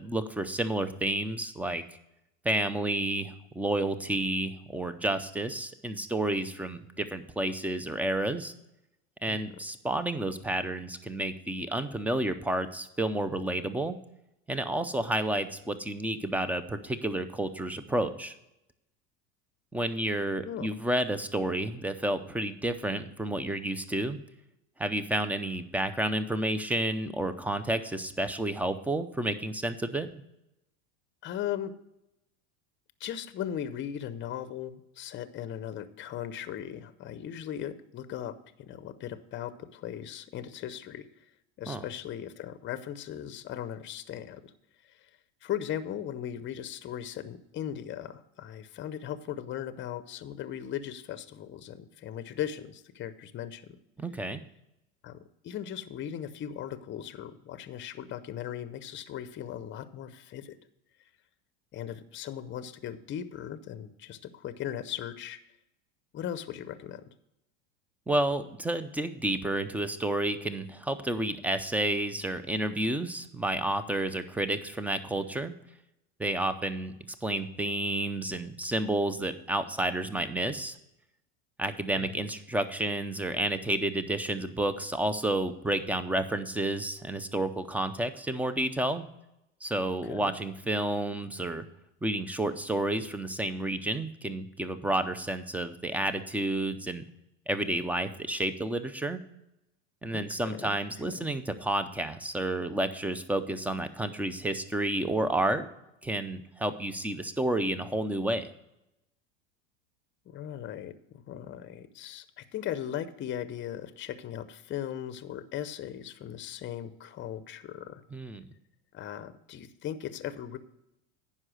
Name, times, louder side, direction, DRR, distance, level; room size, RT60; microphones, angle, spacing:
voice 1, 0.0-1.8 2.4-8.5 9.2-14.0 14.5-18.4 19.7-24.2 24.8-30.2 41.7-41.8 54.0-54.4 68.1-75.5 76.2-76.9 77.2-80.8 81.6-89.1 89.6-91.6 92.0-97.0 97.5-99.2 100.0-105.7 106.0-108.5 118.1-118.5, right 1 dB, 5° right, 11 dB, 0.5 m, -30 dB
voice 2, 31.2-31.7 33.0-41.1 41.6-44.5 44.9-45.1 45.4-53.8 55.0-60.6 61.7-65.4 66.1-67.1 82.0-82.2 90.0-90.3 100.1-100.8 101.1-101.3 110.3-118.0 118.9-120.6, left 10 dB, 30° left, 13 dB, 0.7 m, -38 dB
9.7 x 5.6 x 6.2 m, 0.86 s
supercardioid pair, 115°, 39 cm